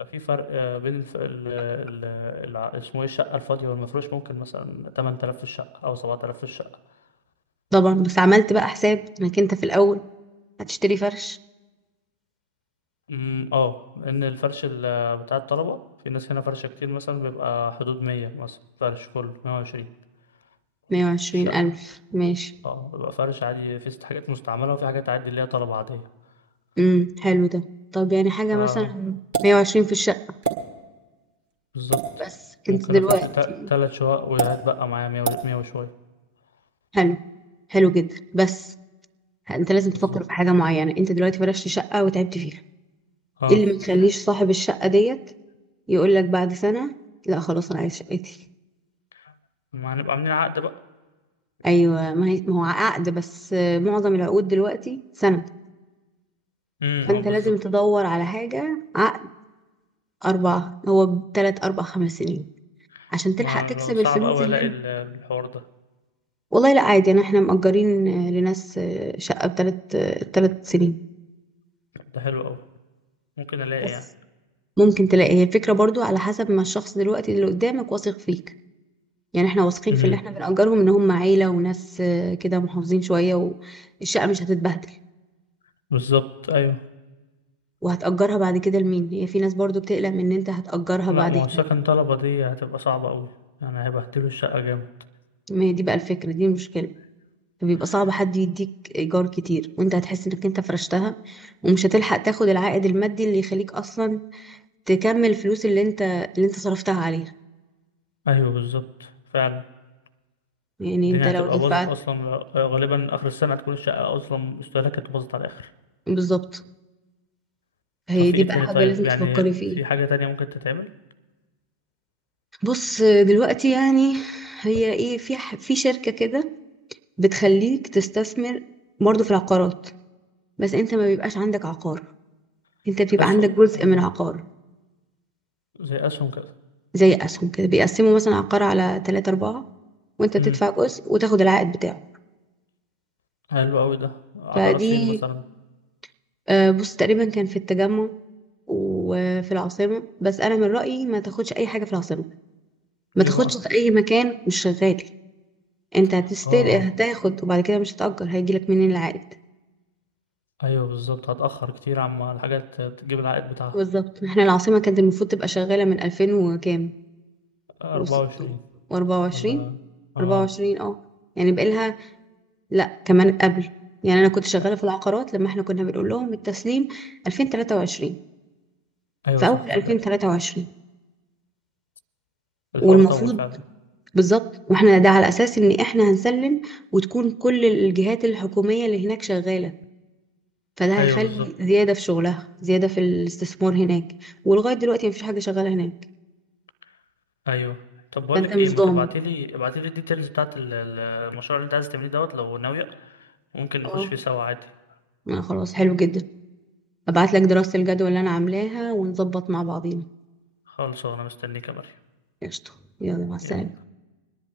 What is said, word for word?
ففي فرق بين الف... ال... ال... ال... اسمه ايه الشقة الفاضية والمفروش، ممكن مثلا تمن تلاف في الشقة أو سبعة آلاف في الشقة. طبعا، بس عملت بقى حساب انك انت في الاول هتشتري فرش. أمم، اه ان الفرش ال- بتاع الطلبة، في ناس هنا فرشة كتير مثلا بيبقى حدود مية مثلا، فرش كله مية وعشرين. مية وعشرين الشقة ألف ماشي. اه بيبقى فرش عادي، في حاجات مستعملة وفي حاجات عادي اللي هي طلبة عادية. امم حلو ده. طب يعني حاجة اه مثلا مية وعشرين في الشقة. بالظبط. بس انت ممكن افك تا- دلوقتي تلات شقق وهتبقى معايا مية و- مية وشوية. حلو، حلو جدا. بس انت لازم تفكر في حاجة معينة. انت دلوقتي فرشت شقة وتعبت فيها، ايه اللي اه ما يخليش صاحب الشقة ديت يقول لك بعد سنة لا خلاص انا عايز شقتي؟ ما هنبقى عاملين عقد بقى. ايوه، ما هي- ما هو عقد، بس معظم العقود دلوقتي سنة. امم اه فانت لازم بالظبط. تدور على حاجة عقد أربعة، هو بتلات أربع خمس سنين عشان تلحق ما لو تكسب صعب الفلوس أوي اللي ألاقي انت. ال- الحوار ده. والله لا عادي، يعني احنا مأجرين لناس شقة بتلات تلات سنين. ده حلو أوي، ممكن ألاقي يعني. بس ممكن تلاقي، هي الفكرة برضو على حسب ما الشخص دلوقتي اللي قدامك واثق فيك. يعني احنا واثقين في اللي احنا امم بنأجرهم ان هم عيلة وناس كده محافظين شوية، والشقة مش هتتبهدل. بالظبط أيوه. وهتأجرها بعد كده لمين؟ هي في ناس برضو بتقلق من ان انت هتأجرها لا، بعد ما هو كده. سكن طلبة دي هتبقى صعبة أوي، يعني هيبهدلوا الشقة جامد. ما هي دي بقى الفكرة، دي المشكلة. فبيبقى صعب حد يديك ايجار كتير وانت هتحس انك انت فرشتها، ومش هتلحق تاخد العائد المادي اللي يخليك اصلا تكمل الفلوس اللي انت اللي انت صرفتها عليها. أيوه بالظبط فعلا. يعني انت الدنيا لو هتبقى باظت دفعت. أصلا، غالبا آخر السنة هتكون الشقة أصلا استهلاكت وباظت على الآخر. بالظبط. طب هي في دي إيه بقى تاني حاجة لازم طيب؟ يعني تفكري في فيها. حاجة تانية ممكن تتعمل؟ بص دلوقتي يعني، هي ايه، في ح- في شركة كده بتخليك تستثمر برضه في العقارات، بس انت ما بيبقاش عندك عقار، انت بيبقى عندك أسهم. جزء من عقار. زي أسهم كده. زي اسهم كده، بيقسموا مثلا عقار على تلاتة أربعة، وانت تدفع امم جزء وتاخد العائد بتاعه. حلو أوي ده. عقارات فدي فين مثلا؟ آه، بص تقريبا كان في التجمع وفي العاصمة، بس أنا من رأيي ما تاخدش أي حاجة في العاصمة، ما ليه تاخدش بقى؟ في أي مكان مش شغال. انت هتستل اه هتاخد وبعد كده مش هتأجر، هيجيلك منين العائد؟ أيوه بالظبط، هتأخر كتير عما الحاجات تجيب العائد بتاعها. بالظبط. احنا العاصمة كانت المفروض تبقى شغالة من ألفين وكام، أربعة وعشرين وأربعة ولا؟ وعشرين أربعة اه وعشرين اه يعني بقالها، لا كمان قبل. يعني أنا كنت شغالة في العقارات لما احنا كنا بنقول لهم التسليم ألفين وتلاتة وعشرين، أيوه في صح أول صدق. ألفين وتلاتة وعشرين. الحوار طول والمفروض فعلا. بالظبط، واحنا ده على أساس إن احنا هنسلم وتكون كل الجهات الحكومية اللي هناك شغالة، فده أيوه هيخلي بالظبط. زيادة في شغلها، زيادة في الاستثمار هناك. ولغاية دلوقتي مفيش حاجة شغالة هناك. ايوه. طب بقول فانت لك ايه، مش ما ضامن. تبعتي لي ابعتي لي الديتيلز بتاعت ال- ال- المشروع اللي انت عايز تعمليه دوت لو ناويه، ممكن نخش اه فيه سوا عادي. آه، خلاص حلو جدا. ابعت لك دراسة الجدوى اللي انا عاملاها ونظبط مع بعضينا. خالص انا مستنيك يا مريم. قشطة، يلا مع يلا. السلامة.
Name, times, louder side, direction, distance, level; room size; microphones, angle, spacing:
voice 1, 0.1-6.6 13.1-15.8 16.0-19.9 21.3-21.5 22.6-26.0 28.5-28.9 31.7-32.0 32.7-33.0 33.3-35.9 39.9-40.2 43.4-43.6 49.7-50.7 56.8-57.5 62.9-63.1 63.4-65.6 72.1-72.6 73.4-74.0 79.9-80.2 85.9-86.8 91.1-93.3 93.6-94.9 97.9-98.0 108.3-109.6 111.0-115.7 118.2-120.9 133.2-134.1 135.8-136.5 140.4-140.6 143.5-145.4 153.2-153.5 156.5-156.8 160.6-163.8 167.8-168.6 169.3-169.8 170.2-170.5 174.6-174.7 179.2-180.0 182.7-183.5 191.0-191.5 197.5-197.8 198.1-203.1 203.5-204.6 210.7-211.9 213.4-213.8, left 7 dB, 65° left, 0.4 m, -25 dB
voice 2, 7.7-10.0 10.6-11.4 20.9-21.7 22.1-22.5 26.8-27.7 27.9-30.2 32.2-32.3 32.7-33.3 33.6-33.7 36.9-37.2 37.7-38.6 39.5-42.5 43.5-45.2 45.9-47.0 47.3-48.4 51.6-55.4 57.1-59.3 60.2-62.5 63.1-64.7 66.5-71.0 73.8-73.9 74.8-78.4 79.3-84.8 87.8-91.4 95.5-96.9 97.6-98.7 98.9-104.6 104.9-107.3 110.8-111.9 116.1-116.4 118.1-119.8 122.6-126.5 127.2-128.6 129.0-129.7 130.6-132.0 132.9-134.4 136.9-139.6 140.2-142.0 144.6-145.2 146.5-148.1 148.7-152.2 153.2-155.0 155.9-159.2 163.7-166.9 167.9-168.1 168.9-169.7 170.2-171.0 171.4-172.0 172.7-173.7 174.0-178.2 179.4-180.7 182.8-183.4 184.1-184.4 184.7-189.7 190.8-195.9 198.3-199.1 203.9-204.1 205.3-206.2 207.1-210.0 212.4-212.6 213.0-213.7, right 2 dB, 5° right, 0.4 m, -21 dB
sound 1, 29.3-29.6 30.4-30.6 31.8-32.0 33.1-33.3 34.4-34.5 35.2-35.4, right 6 dB, 60° right, 1.6 m, -22 dB
25.5 x 10.5 x 3.4 m
figure-of-eight pair, 90°, 0 cm